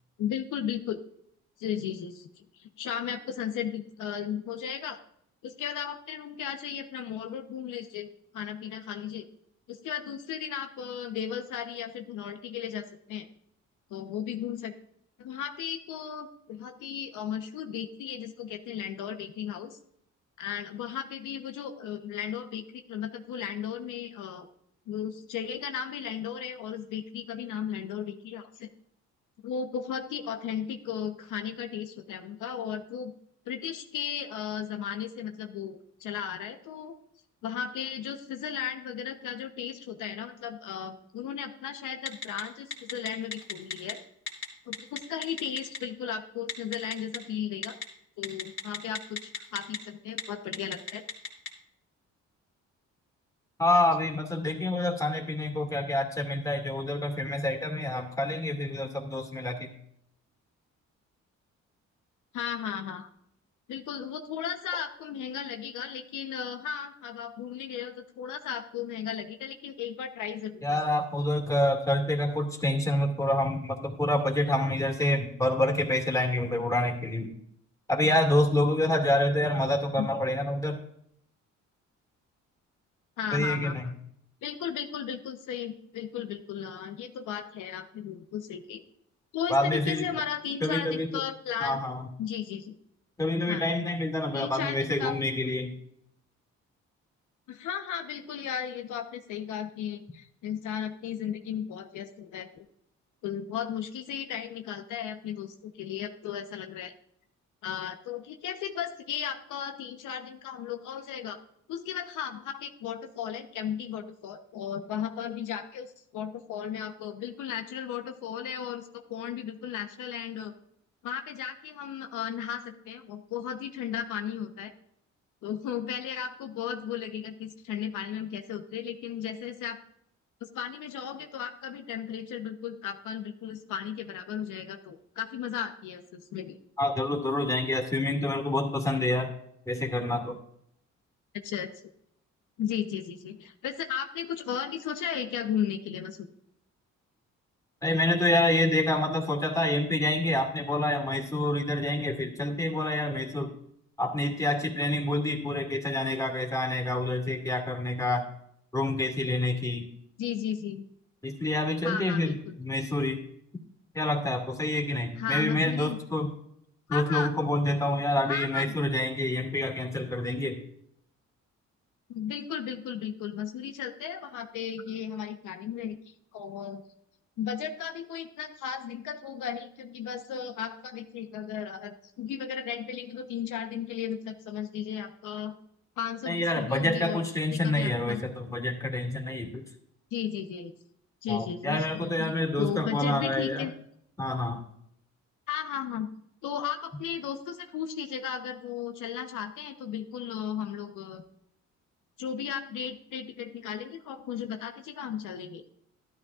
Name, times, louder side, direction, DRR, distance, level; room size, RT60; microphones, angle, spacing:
voice 1, 0.2-1.0 1.6-2.3 2.6-5.0 5.4-8.1 8.3-9.2 9.7-13.3 13.9-14.7 15.2-19.8 20.4-24.5 24.9-28.7 29.4-33.1 33.5-36.9 37.4-44.0 44.7-47.8 48.2-51.0 62.3-63.1 63.7-70.8 80.0-80.1 83.2-83.9 84.4-88.8 89.3-91.8 92.2-92.8 93.5-93.6 94.3-95.1 97.5-102.7 103.2-106.9 107.6-111.4 111.7-120.5 121.0-124.7 125.4-129.8 130.4-136.6 141.4-141.7 142.6-146.2 160.2-160.8 161.8-162.6 165.2-166.0 166.9-167.3 168.2-168.7 172.1-176.0 176.3-176.8 177.4-185.5 186.0-187.2 187.5-188.2 190.1-190.7 191.2-193.7 195.5-196.1 196.4-201.2 202.2-205.8, left 9 dB, 80° left, 6 dB, 1.0 m, -35 dB
Telephone, 42.1-42.4 42.7-43.9 44.3-44.4 44.7-45.8 46.5-47.2 47.6-47.8 48.2-49.8 50.1-50.2 50.5-51.5, left 5 dB, 45° left, 2.8 m, -33 dB
voice 2, 53.6-59.7 70.6-77.4 77.9-80.8 83.3-83.9 89.5-90.1 90.6-91.2 91.6-92.1 93.2-95.7 136.8-139.3 139.7-140.4 147.8-153.5 154.0-158.3 158.7-159.9 161.2-163.2 163.9-166.3 166.9-170.6 186.3-189.7 191.3-193.7 194.2-194.6, left 1 dB, 10° left, 2 dB, 2.3 m, -27 dB
13.0 x 12.5 x 2.5 m, 0.71 s
cardioid pair, 90°, 30 cm